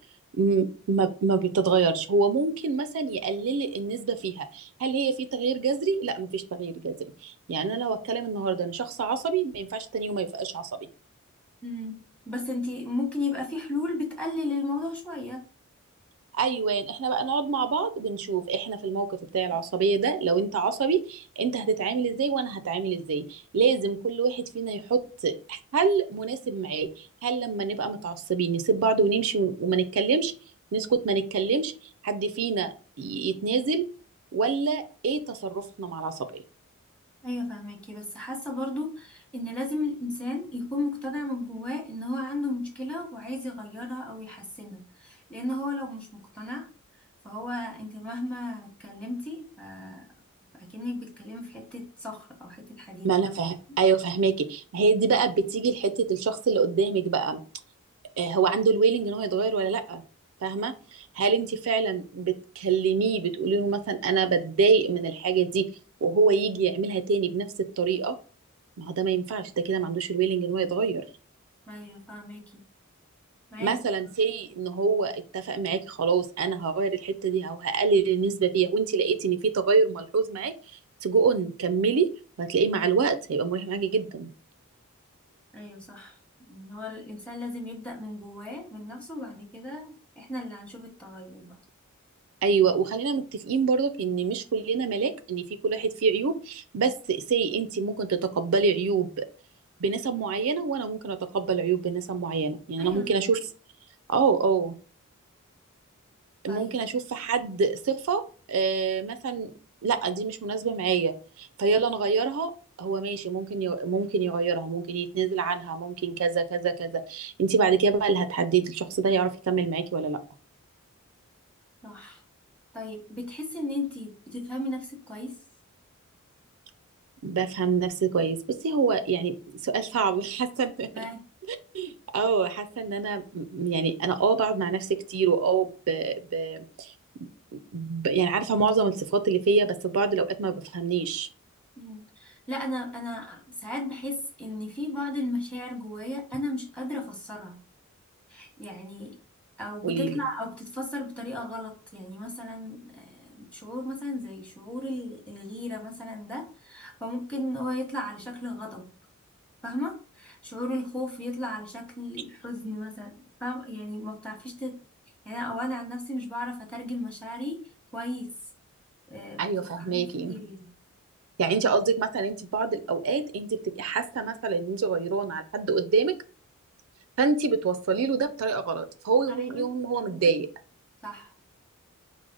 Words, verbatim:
م ما ما بتتغيّرش، هو ممكن مثلًا يقلل النسبة فيها، هل هي في تغيير جذري؟ لأ ما فيش تغيير جذري، يعني أنا لو هاتكلم النهارده أنا شخص عصبي ما ينفعش تاني يوم ما يبقاش عصبي. إمم، بس أنتِ ممكن يبقى في حلول بتقلل الموضوع شوية. أيوه، إحنا بقى نقعد مع بعض بنشوف إحنا في الموقف بتاع العصبية ده لو أنت عصبي أنت هتتعامل إزاي وأنا هاتعامل إزاي، لازم كل واحد فينا يحط حل مناسب معاه، هل لمّا نبقى متعصبين نسيب بعض ونمشي وما نتكلمش، نسكت ما نتكلمش، حد فينا ي يتنازل والّا إيه تصرفنا مع العصبية؟ أيوه فاهماكِ، بس حاسة برضه إن لازم الإنسان يكون مقتنع من جوّاه إن هو عنده مشكلة وعايز يغيّرها أو يحسّنها، لإن هو لو مش مقتنع فهو أنتِ مهما اتكلمتِ ف فأكنِّك بتتكلمي في حتّة صخر أو حتّة ما حديد. أنا فاه أيوه فاهماكِ، ما هي دي بقى بتيجي لحتة الشخص اللي قدامِك بقى. آآ هو عنده الwilling إن هو يتغيّر والّا لأ، فاهمة؟ هل أنتِ فعلًا بتكلميه بتقولي له مثلًا أنا باتضايق من الحاجة دي، وهو ييجي يعملها تاني بنفس الطريقة؟ ما هو ده ما ينفعش، ده كده ما عندوش الwilling إن هو يتغيّر. أيوه فاهماكِ، معاكِ مثلًا حق. say إن هو اتفق معاكِ خلاص أنا هاغيّر الحتة دي أو هاقلل النسبة فيها وأنتِ لقيتِ إن في تغيُّر ملحوظ معاه to go on كمّلي وهتلاقيه مع الوقت هيبقى مُريح معاكِ جدًا. أيوه صح، إن هو الإنسان لازم يبدأ من جوّاه من نَفْسه وبعد كده إحنا اللي هنشوف التغيُّر بقى. أيوه، وخلّينا متّفقين برضُك إن مش كُلّنا ملاك، إن في كل واحد فيه عيوب، بس say أنتِ ممكن تتقبّلي عيوب بنِسَب معيّنة وأنا ممكن أتقبّل عيوب بنِسَب معيّنة، يعني أنا أيوه ممكن أشوف بالضبط. آه، آه. ممكن طيب. أشوف في حد صفة آآ مثلًا لأ، دي مش مناسبة معايا، فيالّا نغيّرها، هو ماشي ممكن ي ممكن يغيّرها، ممكن يتنازل عنها، ممكن كذا، كذا، كذا، أنتِ بعد كده بقى اللي هتحدّدي الشخص ده هيعرف يكمّل معاكِ والّا لأ. صح. طيب بتحسّي إن أنتِ بتفهمي نَفْسِك كويس؟ بافهم نَفْسي كويس. بُصّي، هو يعني سؤال صعب حاسة إن معاكِ. آه، حاسة إن أنا م يعني أنا آه باقعد مع نَفْسي كتير وآه ب ب ب يعني عارفة معظم الصفات اللي فيّا، بس في بعض الأوقات ما بافهمنيش. إمم. لأ أنا أنا ساعات باحس إن في بعض المشاعر جوّايا أنا مش قادرة أفسّرها. يعني أو قولي لي. بتطلع أو بتتفسّر بطريقة غلط، يعني مثلًا آآ شعور مثلًا زي شعور ال الغيرة مثلًا ده، فممكن إن هو يطلع على شكل غضب، فاهمة؟ شعور الخوف يطلع على شكل حزن مثلًا، فاهمة؟ يعني ما بتعرفيش ت يعني أنا أو أنا عن نفسي مش باعرف أترجم مشاعري كويس آآ أيوه بتظهر فاهماكِ. تفكيري. يعني أنتِ قصدِك مثلًا أنتِ في بعض الأوقات أنتِ بتبقي حاسة مثلًا إن أنتِ غيرانة على حد قدّامِك، فأنتِ بتوصّلي له ده بطريقة غلط، فهو أيوه يوم هو بالضبط. متضايق. صح.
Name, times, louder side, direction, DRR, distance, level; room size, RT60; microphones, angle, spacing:
voice 1, 0.4-7.0 7.2-10.7 16.3-19.1 19.3-30.3 30.7-31.7 32.0-33.9 34.3-36.4 53.0-57.4 58.2-60.0 60.4-65.7 66.0-68.2 68.8-71.0 73.6-80.5 81.0-82.1 82.4-84.3 92.4-99.3 99.8-103.4 104.1-104.8 106.4-108.2 108.5-109.5 109.8-112.5 112.8-120.2 127.2-131.1 131.5-136.9 137.5-141.3 149.8-150.2 169.4-170.3 171.4-176.2 177.2-180.5, right 5 dB, 70° right, 11 dB, 0.4 m, -26 dB
voice 2, 11.6-15.4 37.2-46.7 47.2-50.1 50.5-53.1 71.7-72.6 73.5-73.8 85.5-86.2 86.5-91.6 102.8-103.1 106.5-106.7 121.8-122.2 122.7-125.3 130.9-131.2 141.8-147.6 148.3-149.1 149.6-158.9 159.6-163.1 163.4-164.8 165.2-167.6 167.9-168.3 169.1-169.4 169.8-170.7 179.4-179.7 181.0-181.3, left 1 dB, 5° left, 1 dB, 0.9 m, -35 dB
4.7 x 2.0 x 3.7 m, 0.38 s
head